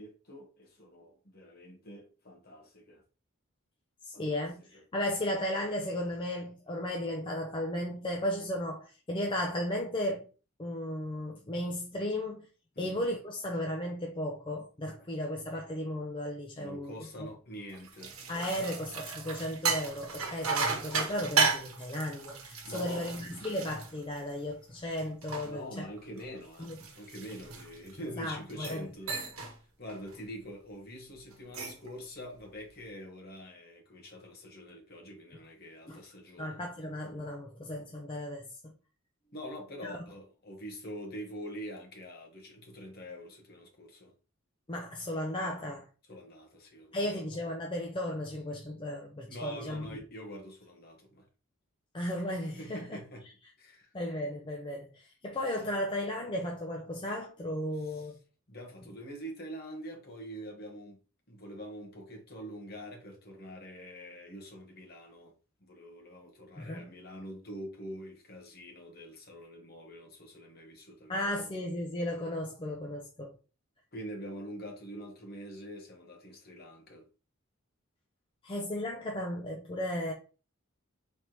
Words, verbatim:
e sono veramente fantastiche. Sì, eh. Fantastiche. Vabbè, sì, la Thailandia secondo me ormai è diventata talmente, poi ci sono, è diventata talmente mm, mainstream e i voli costano veramente poco da qui, da questa parte di mondo a lì, cioè Non un, costano niente. aereo costa cinquecento euro, ok, sono cinquecento euro però in Thailandia, solo arrivare in No, Brasile parti da- dagli ottocento, no, ma cioè, anche meno, eh. Anche meno di, di esatto, eh. cinquecento. Guarda, ti dico, ho visto settimana scorsa, vabbè che ora è cominciata la stagione delle piogge, quindi non è che è alta No, stagione. infatti non ha, non ha molto senso andare adesso. No, no, però Però- eh, ho visto dei voli anche a duecentotrenta euro settimana scorsa. Ma solo andata? Solo andata, sì, E io vabbè. ti dicevo andata e ritorno cinquecento euro, perciò No, no, diciamo... no, io guardo solo andato ormai. Ah, ormai... Fai bene, fai bene. E poi oltre alla Thailandia hai fatto qualcos'altro? Abbiamo fatto due mesi di Thailandia, poi abbiamo un- volevamo un pochetto allungare per tornare. Io sono di Milano, volevo- volevamo tornare a Ah, Milano dopo il casino del Salone del Mobile, non so se l'hai mai vissuto a Ah, Milano. sì, sì, sì, lo conosco, lo conosco. Quindi abbiamo allungato di un altro mese e siamo andati in Sri Lanka. Eh, Sri Lanka tam- è pure...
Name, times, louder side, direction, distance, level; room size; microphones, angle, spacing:
voice 1, 0.0-3.0 4.1-4.4 4.7-4.8 12.7-13.0 14.9-15.0 16.6-18.1 22.6-23.3 25.4-29.2 29.8-36.6 39.3-44.1 46.1-47.2 48.5-48.6 49.3-51.2 52.6-53.3 53.6-53.9 57.8-58.1 58.5-61.0 61.3-65.3 65.6-71.5 73.9-77.1, equal, 50° left, 1.2 m, -45 dB
voice 2, 4.0-10.3 10.6-12.5 12.8-16.9 17.2-17.3 18.3-25.9 26.6-26.8 28.2-28.9 35.9-36.0 36.4-38.7 39.8-40.0 44.7-45.9 46.9-49.9 51.9-53.0 53.9-58.2 66.6-66.9 71.1-73.3 78.4-80.1, left 1 dB, 25° left, 0.5 m, -35 dB
sound 1, 17.7-24.5 25.0-28.0 28.5-28.8 29.1-29.5 29.9-30.2 31.3-31.9, right 4 dB, 90° right, 1.0 m, -34 dB
4.1 x 3.4 x 2.9 m
head